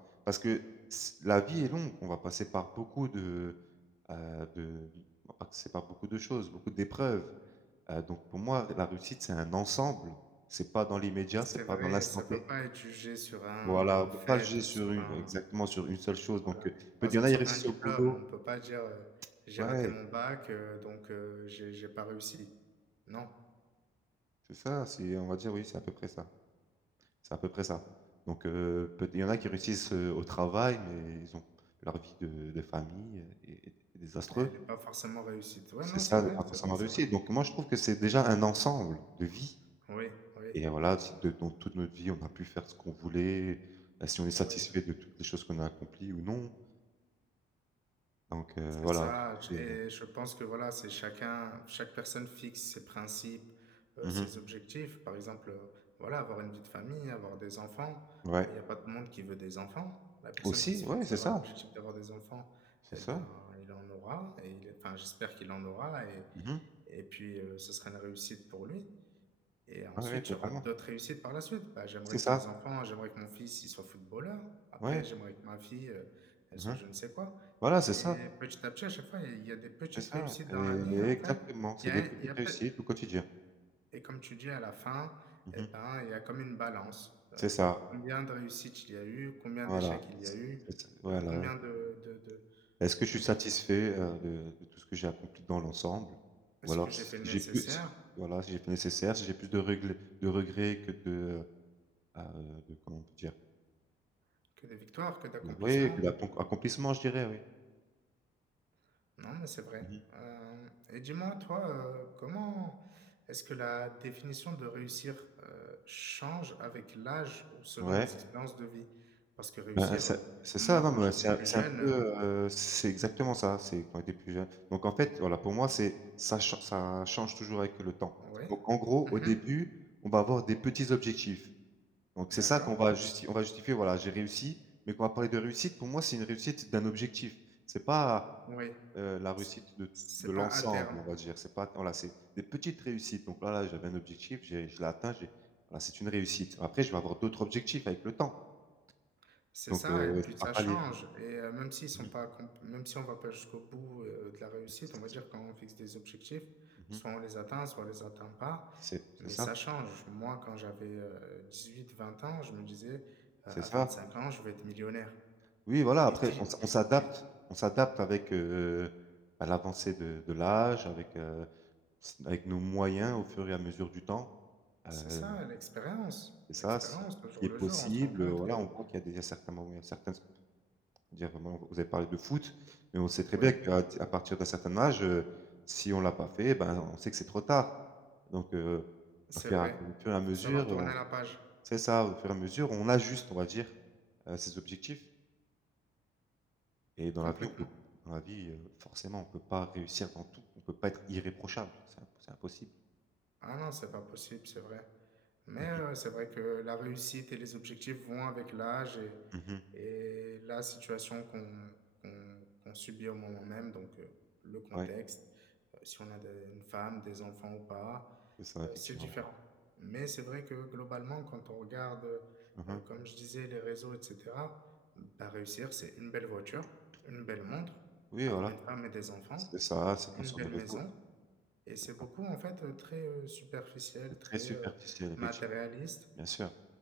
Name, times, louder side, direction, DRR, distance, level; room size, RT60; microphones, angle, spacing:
voice 1, 0.3-0.6 0.9-3.5 4.1-5.0 5.5-7.2 7.9-10.2 10.5-12.4 13.6-16.5 17.0-18.1 19.6-19.9 24.5-25.7 26.0-26.3 27.5-27.8 28.3-31.4 31.9-33.6 33.9-34.5 35.8-39.5 40.5-43.6 44.0-44.9 45.2-45.7 46.0-46.5 48.3-49.1 49.5-49.6 54.0-54.3 58.2-58.5 60.4-61.4 62.9-63.3 66.4-66.6 70.0-70.6 72.1-72.4 74.8-75.0 76.6-76.8 77.6-78.2 80.0-82.0 82.4-82.7 83.0-83.2 85.6-85.7 87.4-87.8 89.6-90.3 91.0-91.5 92.8-96.2 96.6-97.8 98.2-99.9 100.2-101.4 102.1-103.3 105.4-107.4 109.9-110.0 117.8-118.1 119.8-120.2 120.5-125.9 126.2-128.1 128.6-129.6 130.0-131.5 132.2-134.5 134.9-137.3 137.9-138.2 138.9-139.9 140.3-142.1 142.6-145.3 145.7-148.3 149.7-150.2 150.5-150.8 152.0-152.1 156.9-157.0 159.2-159.5 163.6-163.9 165.7-167.2 167.5-168.9 169.4-171.5 172.0-174.3 174.8-175.3 176.5-177.0 177.6-180.2 181.1-185.2 185.7-187.7 188.3-188.8 189.3-190.9 191.7-193.7 194.3-195.0 197.0-197.5 198.1-199.3 199.5-200.4 200.8-201.7 202.4-202.6 209.3-209.6 214.7-214.9 218.4-219.1 222.7-222.8 228.1-228.5 229.5-230.8 234.3-235.2 236.2-236.5, right 4 dB, 15° right, 11 dB, 0.4 m, -34 dB
voice 2, 11.5-15.3 16.4-16.7 17.0-19.1 19.4-22.5 23.1-23.3 34.3-37.0 39.8-40.6 44.3-44.6 48.8-60.0 60.2-60.8 61.1-68.8 69.7-74.5 74.9-77.5 77.8-81.4 81.8-82.6 83.9-87.6 87.9-90.6 91.1-92.7 93.1-93.4 96.6-97.9 104.6-106.0 109.2-120.2 120.6-121.1 121.4-122.0 128.2-128.6 129.1-129.4 132.3-132.7 138.5-138.8 139.4-139.5 139.9-141.0 149.2-158.9 159.2-165.2 166.1-166.7 167.0-167.1 174.9-176.3 176.6-178.7 183.3-183.5 189.3-189.8 190.3-191.4 197.2-197.7 203.4-204.8 205.5-211.8 212.0-214.1 214.4-215.5 215.8-218.0 218.6-219.3 219.8-224.5 225.0-226.7 227.0-227.8 228.2-229.4 230.1-230.9 231.7-236.0, right 7 dB, 55° right, 10 dB, 0.8 m, -43 dB
28.5 x 11.0 x 2.6 m, 1.4 s
cardioid pair, 90°, 20 cm